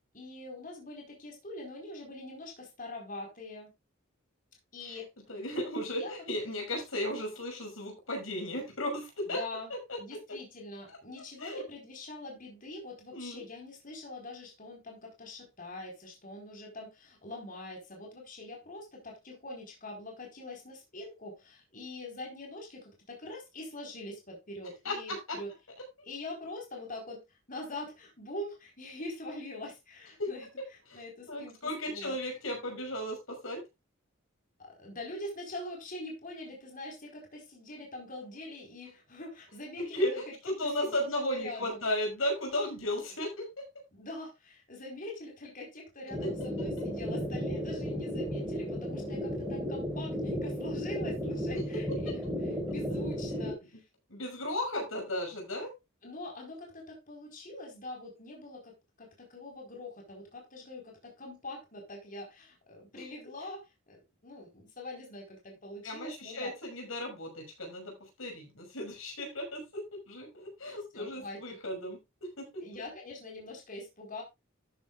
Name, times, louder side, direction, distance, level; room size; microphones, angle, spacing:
voice 1, 0.1-3.7 4.7-5.1 6.0-6.1 9.3-9.7 10.0-25.5 26.0-30.5 30.9-32.2 34.6-40.3 40.6-41.8 43.9-53.9 56.0-66.5 70.6-71.6 72.6-74.2, left 2 dB, 40° left, 4.5 m, -44 dB
voice 2, 5.3-9.4 9.7-10.0 10.3-10.4 11.4-11.6 13.1-13.4 24.8-25.4 30.2-30.3 30.9-31.0 31.3-33.6 39.8-43.6 46.2-46.3 46.8-46.9 51.5-51.6 54.1-55.7 62.9-63.0 65.8-72.6, left 1 dB, 85° left, 6.0 m, -35 dB
sound 1, 46.1-53.5, equal, 5° right, 5.1 m, -34 dB
13.5 x 9.4 x 2.4 m
head